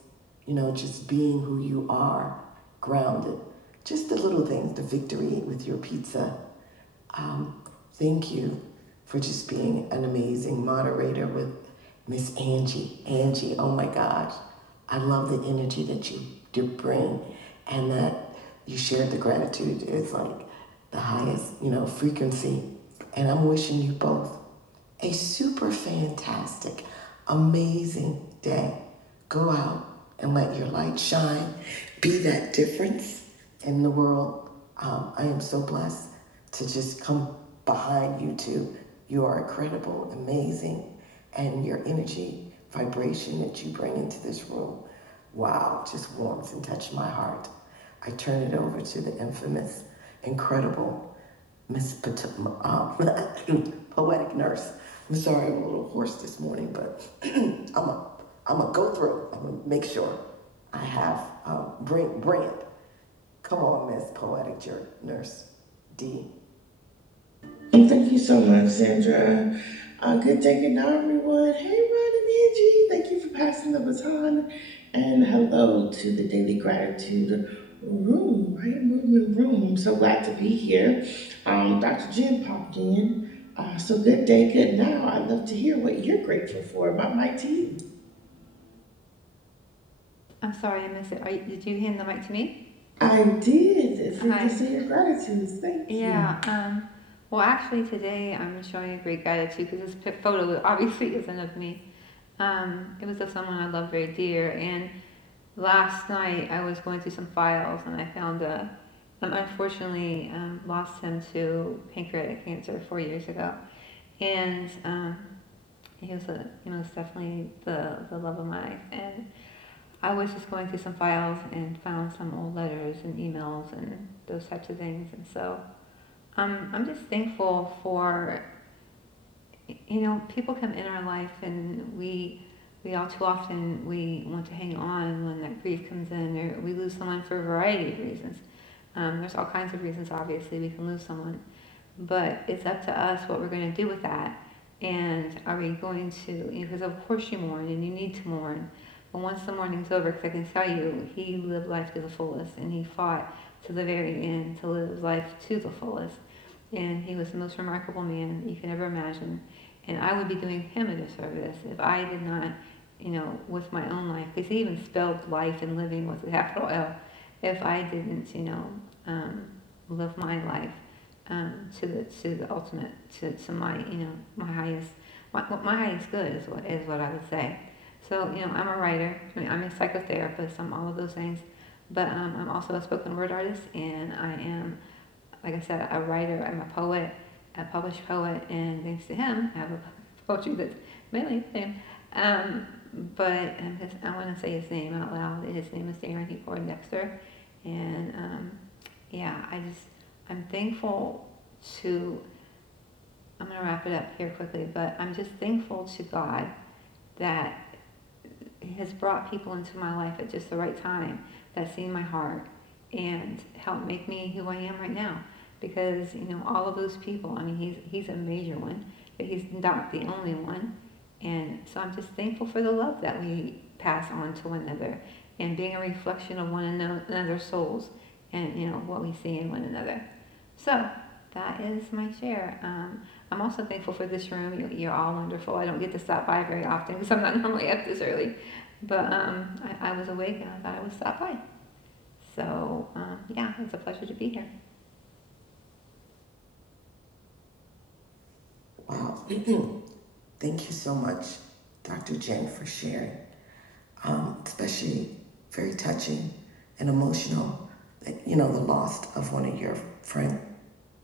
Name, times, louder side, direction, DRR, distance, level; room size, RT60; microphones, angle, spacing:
voice 1, 0.5-2.3 2.8-3.4 3.8-6.3 7.1-7.5 8.0-8.6 9.1-14.4 14.9-16.2 16.5-20.7 20.9-22.6 23.1-24.3 25.0-28.2 28.4-28.7 29.3-29.8 30.2-33.2 33.6-34.3 34.8-36.0 36.5-37.2 37.7-38.8 39.1-42.4 42.7-47.4 47.7-51.3 51.7-53.6 53.9-58.0 58.5-60.2 60.7-62.5 63.4-65.4 66.0-66.2 248.9-249.7 250.4-251.4 251.8-253.2 253.5-253.7 254.0-255.1 255.5-256.3 256.8-257.5 258.0-260.3, right 2 dB, 50° right, 5 dB, 0.8 m, -28 dB
voice 2, 67.4-87.9 93.0-96.3, right 2 dB, 85° right, 1 dB, 1.1 m, -22 dB
voice 3, 90.4-92.5 94.2-94.7 95.9-96.8 97.3-105.2 105.6-108.7 109.2-115.3 116.0-125.6 126.3-128.4 129.9-132.3 132.8-168.8 169.0-169.5 169.9-185.0 185.4-187.1 187.5-189.9 190.3-192.6 192.9-198.6 199.1-199.8 200.3-201.2 201.6-202.2 203.4-206.5 207.2-207.5 208.6-212.4 212.9-220.7 221.2-223.5 223.8-230.0 230.6-230.9 231.3-241.4 242.2-244.5, left 3 dB, 30° left, 7 dB, 0.4 m, -31 dB
12.0 x 4.1 x 3.2 m, 0.95 s
head